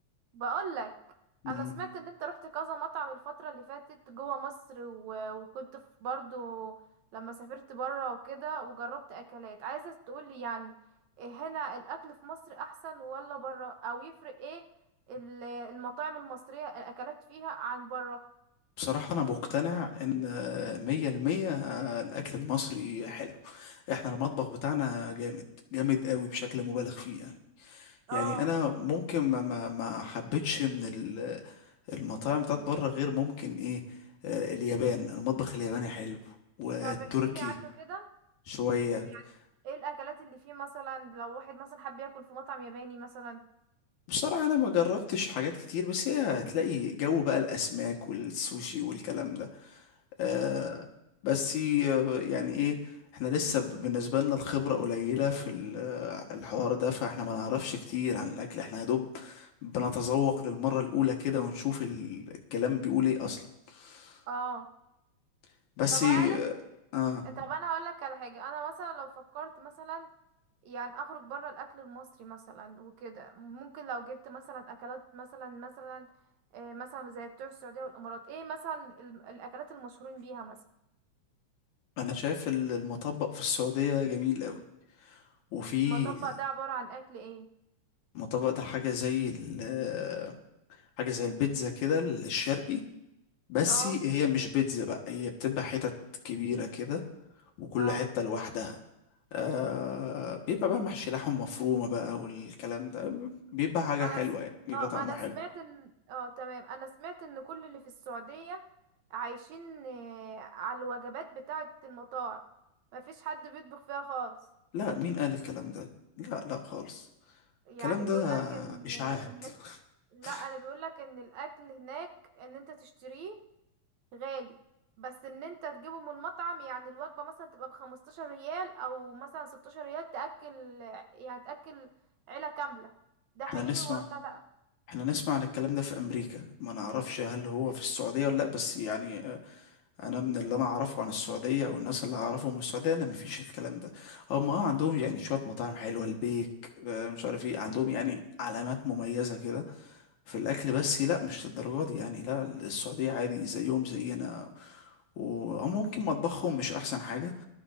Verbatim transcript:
بقولك، انا مم. سمعت ان انت رحت كذا مطعم الفترة اللي فاتت جوه مصر و... وكنت في برضو لما سافرت برا وكده وجربت اكلات. عايزة تقولي يعني إيه هنا الاكل في مصر احسن ولا برا، او يفرق ايه ال- المطاعم المصرية الاكلات فيها عن برا؟ بصراحة أنا مقتنع إن مية المية الأكل المصري حلو. إحنا المطبخ بتاعنا جامد جامد قوي بشكل مبالغ فيه يعني. يعني اه. أنا ممكن ما ما ما حبيتش من ال- المطاعم بتاعت بره، غير ممكن إيه، آه، اليابان. المطبخ الياباني حلو، طب احكيلي والتركي عنه كده. شوية. يعني ايه الاكلات اللي فيه مثلا لو واحد مثلا حب ياكل في مطعم ياباني مثلا؟ بصراحة أنا ما جربتش حاجات كتير، بس هي هتلاقي جو بقى الأسماك والسوشي والكلام ده. اه. آه، بس ي- يعني ايه، احنا لسه بالنسبة لنا الخبرة قليلة في ال- الحوار ده، فاحنا ما نعرفش كتير عن الأكل. احنا يا دوب بنتذوق للمرة الأولى كده ونشوف ال- الكلام بيقول ايه أصلا. اه. بس طب عارف، طب اه. انا هقول لك على حاجه. انا مثلا لو فكرت مثلا يعني اخرج بره الاكل المصري مثلا وكده، ممكن لو جبت مثلا اكلات مثلا مثلا آه، مثلا زي بتوع السعوديه والامارات، ايه مثلا ال- الاكلات المشهورين بيها مثلا؟ أنا شايف ال- المطبق في السعودية جميل أوي. وفي المطبق ده عباره عن اكل ايه؟ مطبق ده حاجة زي ال- حاجة زي البيتزا كده الشرقي. بس اه. هي مش بيتزا بقى، هي بتبقى حتت كبيرة كده، وكل اه. حتة لوحدها. آه بيبقى بقى محشي لحم مفرومة بقى والكلام ده. بيبقى حاجة انا س... حلوة يعني، بيبقى اه طعمها انا حلو. سمعت ان اه تمام، انا سمعت ان كل اللي في السعودية عايشين آه، على الوجبات بتاعة المطاعم، مفيش حد بيطبخ فيها خالص. لا، مين قال الكلام ده؟ لا لا خالص. الكلام يعني ده بيقولك ان ان إشاعات. لا، انا بيقولك ان الاكل هناك ان انت تشتريه غالي، بس ان انت تجيبه من المطعم يعني الوجبة مثلا تبقى بخمستاشر ريال او مثلا ستاشر ريال تأكل، يعني تأكل عيلة كاملة. ده احنا حقيقي ولا نسمع لا؟ احنا نسمع عن الكلام ده في أمريكا، ما نعرفش هل هو في السعودية ولا لا. بس يعني آه، انا من اللي انا اعرفه عن السعوديه والناس اللي اعرفهم من السعوديه، انا مفيش الكلام ده. هم اه عندهم يعني شويه مطاعم حلوه، البيك آه، مش عارف ايه، عندهم يعني علامات مميزه كده في الاكل. بس لا، مش للدرجه دي يعني. لا، السعوديه عادي زيهم زينا. وهم ممكن مطبخهم مش احسن حاجه،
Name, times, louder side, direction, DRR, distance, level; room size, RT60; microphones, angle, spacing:
voice 1, 0.3-0.9 1.5-6.8 7.1-10.8 11.2-14.7 15.1-18.2 28.1-28.5 36.8-38.1 39.0-39.2 39.6-43.4 64.3-64.7 65.9-66.4 67.2-70.1 70.6-76.1 76.5-80.6 85.8-87.5 93.7-93.9 97.8-98.1 104.0-104.2 104.7-108.6 109.1-112.4 112.9-114.4 117.7-119.6 120.1-123.4 124.1-124.5 125.0-131.9 132.3-132.9 133.4-134.4, right 5 dB, 75° right, 6 dB, 2.3 m, -40 dB
voice 2, 1.4-1.8 18.8-25.4 25.7-27.3 27.6-31.6 31.9-34.0 34.2-37.5 38.5-39.1 44.1-49.9 50.2-50.9 51.2-64.2 65.8-66.5 66.9-67.3 82.0-84.6 85.0-85.2 85.5-86.3 88.1-90.4 91.0-92.8 93.5-96.0 96.2-97.0 97.6-98.8 99.3-105.3 114.7-115.9 116.2-117.1 117.8-119.8 120.2-120.4 133.5-134.0 134.9-139.7 140.0-146.5 146.8-150.0 150.3-157.5, left 8 dB, 80° left, 2 dB, 2.9 m, -32 dB
21.5 x 12.5 x 2.7 m, 0.88 s
omnidirectional pair, 3.4 m